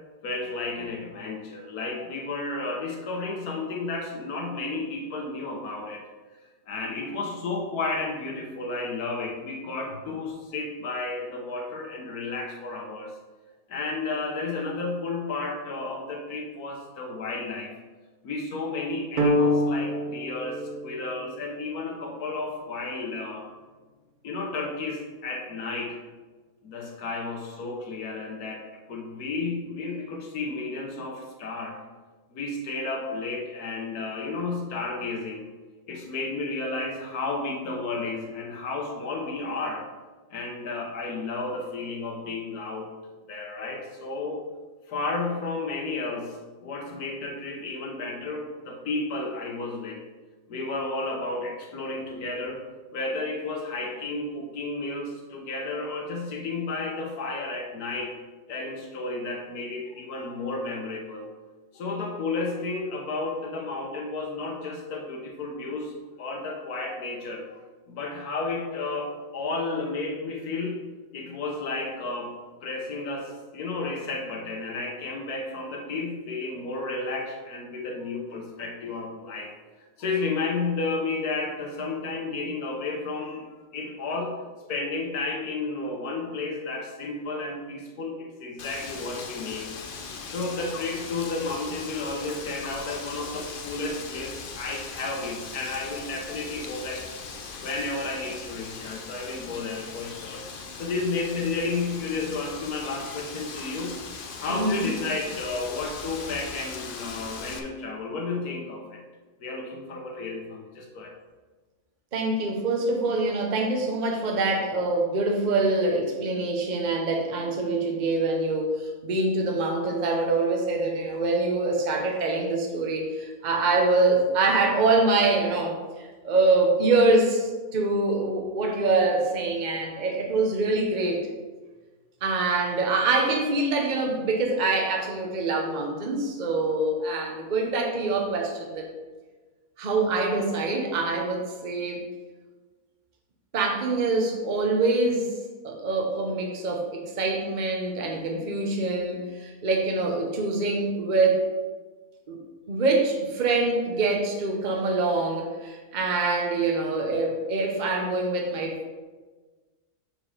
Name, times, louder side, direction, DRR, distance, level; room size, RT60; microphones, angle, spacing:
voice 1, 0.2-6.1 6.7-13.1 13.7-17.7 18.2-23.5 24.2-26.0 26.6-31.8 32.3-35.5 35.9-39.9 40.3-42.9 43.3-44.4 44.9-50.0 50.5-52.6 52.9-58.2 58.5-61.3 61.7-65.9 66.2-67.6 67.9-70.8 71.1-72.3 72.6-79.5 80.0-83.5 83.7-89.7 90.3-97.0 97.6-100.4 100.8-104.0 104.4-109.0 109.4-111.1, left 3 dB, 70° left, 1 dB, 1.6 m, -32 dB
sound 1, 19.2-21.5, equal, 65° right, 1.4 m, -26 dB
Wind, 88.6-107.6, left 5 dB, 55° left, 0.6 m, -39 dB
voice 2, 104.5-104.9 112.1-118.8 119.0-125.7 126.2-131.2 132.2-138.8 139.8-142.0 143.5-145.3 145.6-151.4 152.3-152.4 152.7-158.8, right 3 dB, 35° right, 1 dB, 0.9 m, -25 dB
6.4 x 4.7 x 5.0 m, 1.3 s
omnidirectional pair, 1.7 m